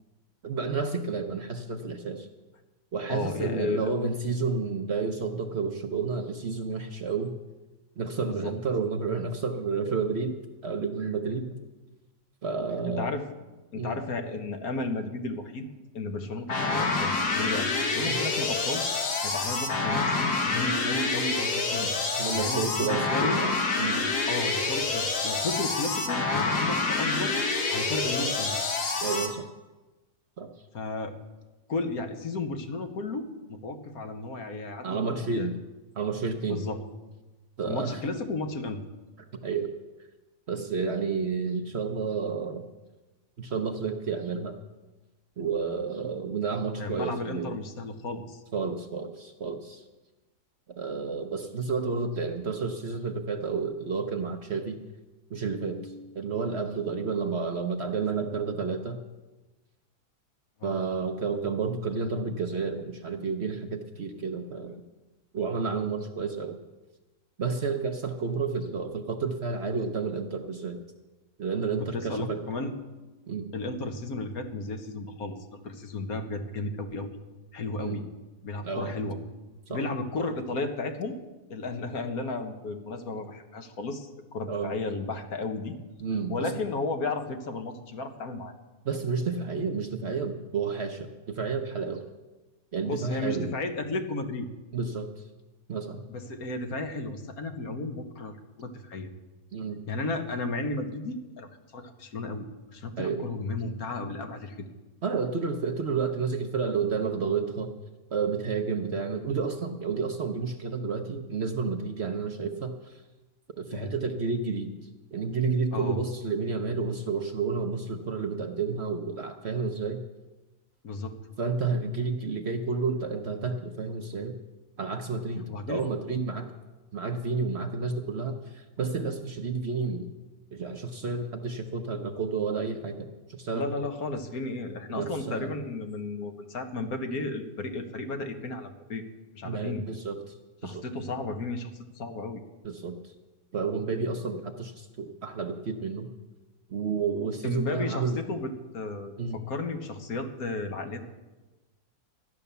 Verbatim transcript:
بقى نفس الكلام، انا حاسس نفس الاحساس. اه وحاسس ان اللي يعني هو من سيزون لا يصدق لبرشلونه لسيزون وحش قوي. نخسر من انتر بالظبط. ونخسر في مدريد او من مدريد. ف انت عارف انت عارف مم. ان امل مدريد الوحيد ان برشلونه تصعد اصلا دلوقتي، ولو طلعت من الابطال هيبقى عليها ضغط نفسي جامد قوي قوي قوي قوي. هم يخسروا الكلاسيكو. يخسروا اه يخسروا لو خسروا الكلاسيكو هيبقى في ضغط اكبر على فرق النقطه. ايوه صح. صح. فكل يعني سيزون برشلونه كله متوقف على ان هو يعدي على الماتش الجاي. ماتشين، على ماتشين اتنين. بالظبط. ف... ماتش الكلاسيكو وماتش الانتر. ايوه. بس يعني ان شاء الله، ان شاء الله فليك يعملها و... ونلعب ماتش ملعب كويس الانتر مش سهل خالص. خالص خالص خالص. آه بس في نفس الوقت برضه انت يعني انتصر السيزون اللي فات او اللي هو كان مع تشافي، مش اللي فات، اللي هو اللي قبله تقريبا، لما لما تعادلنا هناك تلاتة تلاتة. اه فكان كان برضه كان لينا ضربة جزاء ومش عارف ايه، ولينا حاجات كتير كده ف... وعملنا عليهم ماتش كويس قوي. بس هي الكارثة الكبرى في ال- في الخط الدفاع العالي قدام الانتر بالذات، لأن الانتر كنت لسه اقول لك كشفت. كمان، مم. الانتر السيزون اللي فات مش زي السيزون ده خالص. الانتر السيزون ده بجد جامد قوي قوي، حلو قوي، مم. بيلعب كرة اه حلوة، بيلعب صح. الكرة الإيطالية بتاعتهم اللي أنا اللي أنا بالمناسبة ما بحبهاش خالص، الكرة الدفاعية اه البحتة قوي دي. مم. بس ولكن هو بيعرف يكسب الماتش، بيعرف يتعامل معاه. بس مش دفاعية، مش دفاعية بوحاشة، دفاعية بحلاوة. يعني بص، دفاع هي مش حلو. دفاعية أتلتيكو مدريد، بالظبط مثلا. بس هي دفاعية حلوة. بس أنا في العموم بكره الكرة الدفاعية. مم. يعني أنا أنا مع إني مدريدي، أنا بحب أتفرج على برشلونة قوي. برشلونة بتلعب كرة أيوه. هجومية ممتعة لأبعد الحدود. اه طول الف... طول الوقت ماسك الفرقه اللي قدامك ضاغطها. آه بتهاجم بتعمل، ودي اصلا يعني ودي اصلا ودي مشكله دلوقتي بالنسبه لمدريد، يعني انا شايفها في حته الجيل الجديد. يعني الجيل الجديد كله باصص اه لامين يامال وباصص لبرشلونه وباصص للكره اللي بتقدمها ولا- فاهم ازاي؟ بالظبط. فانت الجيل اللي جاي كله انت انت هتاكله، فاهم ازاي؟ على عكس مدريد، انت اه وبعدين مدريد معاك، معاك فيني ومعاك الناس دي كلها. بس للاسف الشديد فيني يعني شخصيا محدش ياخدها كقدوه ولا اي حاجه لا لا شخصيا. لا خالص، فين ايه؟ احنا اصلا بس تقريبا من من ساعه ما مبابي جه الفريق الفريق بدا يتبني على مبابي مش على ما- فيني. بالظبط شخصيته بالظبط صعبه، فيني شخصيته صعبه قوي. بالظبط. فمبابي اصلا حتى شخصيته احلى بكتير منه. و- والسيزون ده امبابي عامل. شخصيته بت... مم. بتفكرني بشخصيات العقليات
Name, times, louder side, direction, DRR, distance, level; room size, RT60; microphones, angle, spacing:
voice 1, 0.4-2.3 2.9-7.3 8.0-11.5 12.4-13.1 13.7-14.0 18.0-18.2 22.2-24.0 29.0-29.5 30.4-30.5 34.8-35.6 36.0-36.6 37.6-38.0 39.4-39.7 40.5-42.7 43.4-44.6 45.4-47.6 48.5-49.8 50.8-54.8 55.3-59.0 60.6-64.8 65.3-66.6 67.4-70.8 71.4-72.4 73.3-73.5 77.8-78.0 78.6-78.9 79.7-79.8 84.5-84.7 86.0-86.4 88.8-92.0 92.7-93.5 94.7-95.1 95.7-96.0 99.5-99.8 103.0-103.3 105.0-107.7 108.1-112.9 113.6-114.7 115.1-120.0 121.4-124.3 124.8-126.5 126.9-130.1 130.5-133.1 133.4-133.7 134.9-135.5 139.4-140.2 140.6-140.9 142.6-143.0 143.5-146.1 146.7-148.2 149.2-149.4, right 5 dB, 50° right, 6 dB, 1.0 m, -30 dB
voice 2, 3.1-3.9 8.2-8.5 12.9-13.3 13.7-15.7 15.9-18.8 19.2-21.9 22.3-23.4 24.3-27.3 27.7-28.6 30.7-31.1 31.7-35.5 36.5-36.8 37.6-38.8 46.8-48.4 55.5-56.0 60.6-60.8 71.8-72.8 73.5-77.1 77.5-78.0 78.4-79.2 79.7-81.2 81.5-85.8 86.3-88.5 92.8-94.5 96.1-99.1 99.9-102.4 102.7-104.7 113.7-113.9 115.7-116.0 120.8-121.2 125.5-125.9 133.5-139.0 139.3-139.8 140.6-141.7 141.9-142.4 147.4-151.1, left 2 dB, 65° left, 6 dB, 1.7 m, -34 dB
sound 1, 16.5-29.3, left 3 dB, 80° left, 2.2 m, -27 dB
13.0 x 10.5 x 6.9 m, 1.2 s
omnidirectional pair, 1.7 m